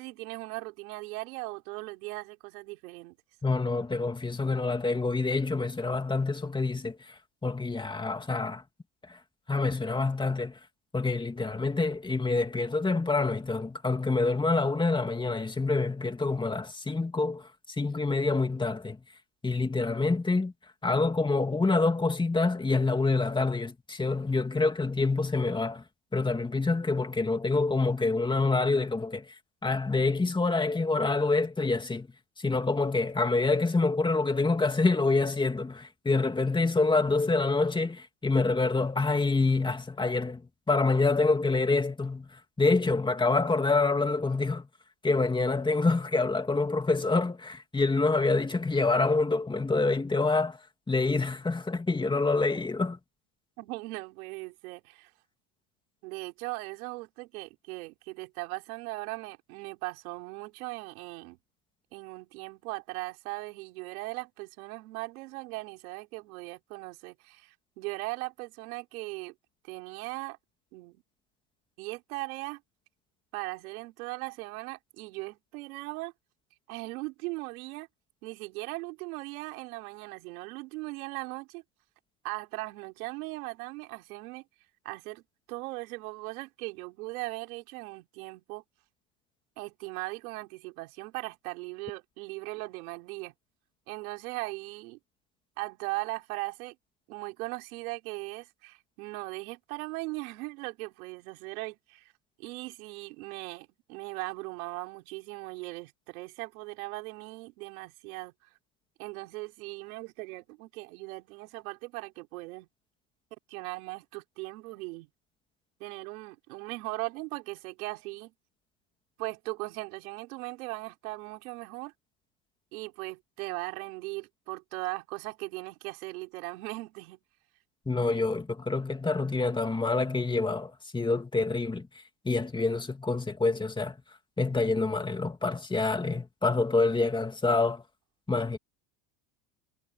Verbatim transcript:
si tienes una rutina diaria o todos los días haces cosas diferentes. No, no, te confieso que no la tengo. Y de hecho me suena bastante eso que dice, porque ya, o sea, ah, me suena bastante, porque literalmente, y me despierto temprano, y aun- aunque me duermo a la una de la mañana, yo siempre me despierto como a las cinco, cinco y media muy tarde. Y literalmente hago como una, dos cositas y ya es la una de la tarde. Yo, yo yo creo que el tiempo se me va, pero también pienso que porque no tengo como que un horario de como que ah, de X hora a X hora hago esto y así, sino como que a medida que se me ocurre lo que tengo que hacer, lo voy haciendo. Y de repente son las doce de la noche y me recuerdo, ay, as- ayer para mañana tengo que leer esto. De hecho, me acabo de acordar ahora hablando contigo que mañana tengo que hablar con un profesor y él nos había dicho que lleváramos un documento de veinte hojas leídas y yo no lo he leído. Ay, no puede ser. De hecho, eso justo que, que, que te está pasando ahora me, me pasó mucho en, en, en un tiempo atrás, ¿sabes? Y yo era de las personas más desorganizadas que podías conocer. Yo era de la persona que tenía diez tareas para hacer en toda la semana y yo esperaba al último día, ni siquiera el último día en la mañana, sino el último día en la noche, a trasnocharme y a matarme, a hacerme, a hacer todo ese poco de cosas que yo pude haber hecho en un tiempo estimado y con anticipación para estar libre, libre los demás días. Entonces ahí actuaba la frase muy conocida que es, no dejes para mañana lo que puedes hacer hoy. Y sí, me, me abrumaba muchísimo y el estrés se apoderaba de mí demasiado. Entonces sí me gustaría como que ayudarte en esa parte para que puedas gestionar más tus tiempos y tener un, un mejor orden porque sé que así pues tu concentración y tu mente van a estar mucho mejor y pues te va a rendir por todas las cosas que tienes que hacer literalmente. No, yo, yo creo que esta rutina tan mala que he llevado ha sido terrible y ya estoy viendo sus consecuencias. O sea, me está yendo mal en los parciales, paso todo el día cansado, más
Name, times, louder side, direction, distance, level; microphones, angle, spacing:
voice 1, 0.0-3.1 53.6-55.1 56.0-61.4 61.9-69.3 69.6-70.4 70.7-71.0 71.8-72.6 73.3-76.1 76.7-77.9 78.2-81.6 82.2-84.4 84.8-88.6 89.6-93.3 93.9-95.0 95.6-96.7 97.1-102.1 102.4-108.5 109.0-112.7 113.5-115.1 115.8-118.3 119.2-121.9 122.7-127.2, right 24 dB, 85° right, 5.0 m, -39 dB
voice 2, 3.4-8.6 9.1-9.2 9.5-10.6 10.9-19.0 19.4-20.5 20.8-25.8 26.1-29.3 29.6-32.1 32.4-40.4 40.7-44.7 45.0-50.6 50.9-53.0 127.9-134.0 134.4-137.8 138.3-138.6, left 3 dB, 10° left, 2.5 m, -27 dB
supercardioid pair, 125°, 42 cm